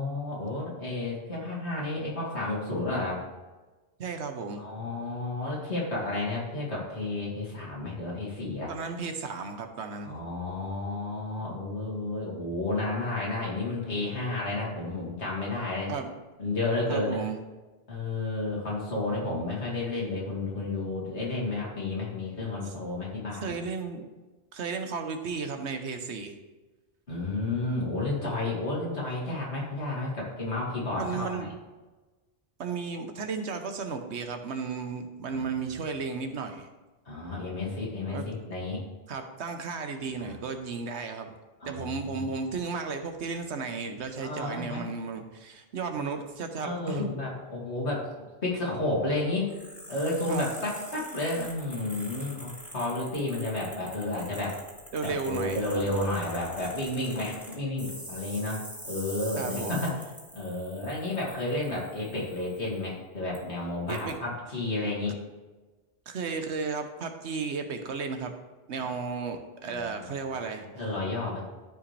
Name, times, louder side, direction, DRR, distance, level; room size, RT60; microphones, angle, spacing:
voice 1, 0.0-3.2 4.6-8.7 10.0-15.9 16.4-17.3 17.9-23.6 27.1-31.5 35.3-35.5 37.1-38.9 40.1-40.3 41.6-42.3 44.2-44.8 46.0-46.3 46.6-48.1 48.4-49.5 49.9-54.6 55.0-58.6 58.8-60.0 60.3-65.2 68.8-68.9 69.7-70.4 70.7-71.5, left 2 dB, 70° left, -4 dB, 2.7 m, -31 dB
voice 2, 4.0-4.7 8.7-10.1 15.9-16.1 16.9-17.4 23.4-24.1 24.5-26.4 31.0-31.5 32.6-36.7 38.1-38.3 39.1-41.3 41.7-47.1 50.3-50.5 54.9-55.9 59.4-59.8 63.9-64.2 66.1-68.3 68.7-70.6, right 4 dB, 70° right, 6 dB, 1.2 m, -34 dB
sound 1, 49.5-62.9 63.3-63.4 63.9-64.1, equal, ahead, 1.8 m, -44 dB
13.5 x 5.0 x 3.3 m, 1.2 s
omnidirectional pair, 1.2 m